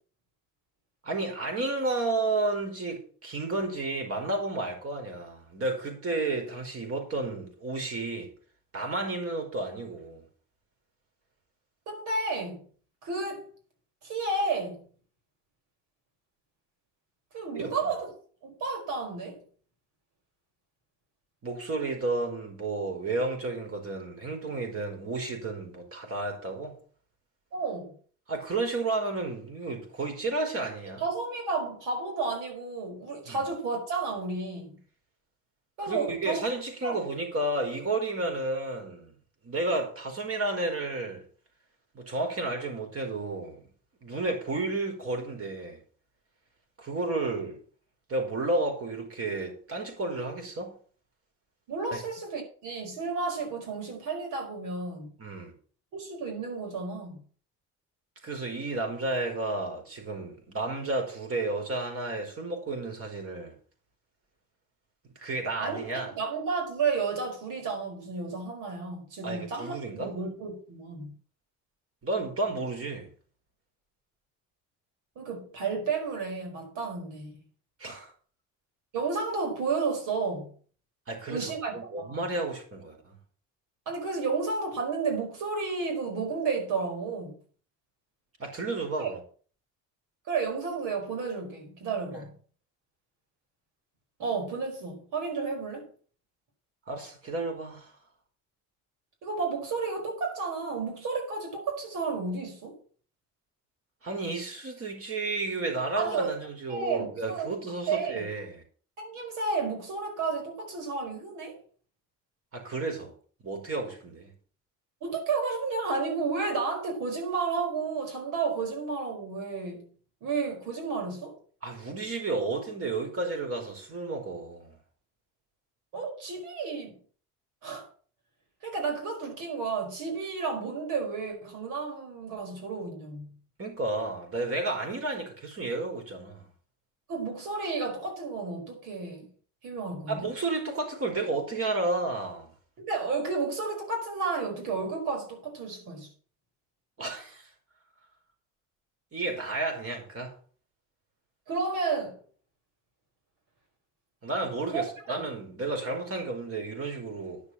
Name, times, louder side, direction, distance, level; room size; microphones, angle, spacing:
voice 1, 1.0-8.3 8.7-10.2 17.5-17.8 21.4-26.8 28.3-31.0 33.3-33.4 35.8-39.1 39.4-41.3 41.9-43.6 44.0-45.8 46.8-47.6 48.1-50.7 51.9-52.0 55.2-55.5 58.2-63.5 65.1-66.1 69.2-70.1 72.0-73.1 77.8-78.1 81.1-83.2 88.4-89.2 92.1-92.2 96.9-97.9 104.0-108.6 112.5-113.1 113.4-114.3 121.6-124.8 133.6-136.4 140.1-142.5 147.0-147.5 149.1-150.3 154.2-157.4, right 2 dB, 50° right, 4.9 m, -32 dB
voice 2, 11.9-12.6 13.0-13.5 14.0-14.8 17.3-18.1 18.4-19.4 27.5-27.9 31.0-34.7 35.8-36.4 36.8-37.0 51.7-55.1 55.9-57.2 65.6-71.1 75.1-77.4 78.9-80.5 81.3-82.3 83.9-87.4 89.0-89.1 90.3-92.3 94.2-95.9 99.2-102.8 106.0-106.4 106.7-107.5 107.9-108.2 109.0-111.6 115.0-119.9 120.2-121.4 125.9-127.0 127.6-127.9 128.6-133.3 137.1-139.3 139.6-140.3 142.8-146.1 151.5-152.2 154.7-155.2, right 4 dB, 90° right, 4.9 m, -32 dB
10.5 x 6.8 x 7.4 m
cardioid pair, 90°, 30 cm